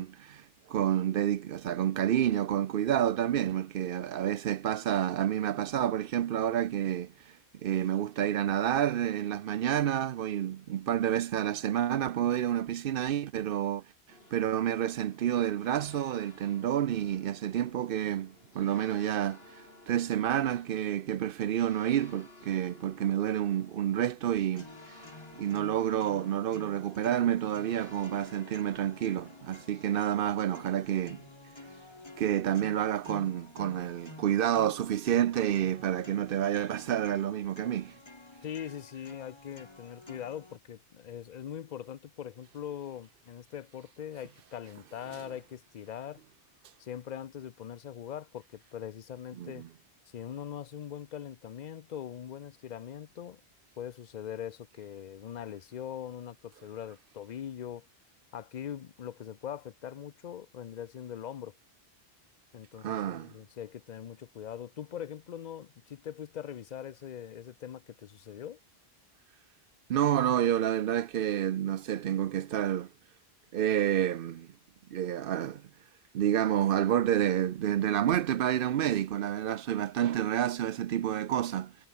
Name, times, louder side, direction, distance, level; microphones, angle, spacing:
voice 1, 0.0-7.1 7.6-13.8 14.3-19.4 19.9-24.7 25.4-31.2 32.2-38.0 49.4-49.7 62.8-63.3 69.9-72.9 73.5-74.5 74.9-75.6 76.1-81.7, right 11 dB, 65° right, 0.7 m, -29 dB
sound 1, 14.1-32.0, left 2 dB, 65° left, 3.8 m, -56 dB
sound 2, 24.6-40.6, left 2 dB, 25° left, 1.7 m, -51 dB
voice 2, 38.4-46.2 46.8-49.6 50.1-53.4 53.8-57.9 58.3-61.5 62.5-68.6, left 9 dB, 50° left, 0.7 m, -41 dB
omnidirectional pair, 1.1 m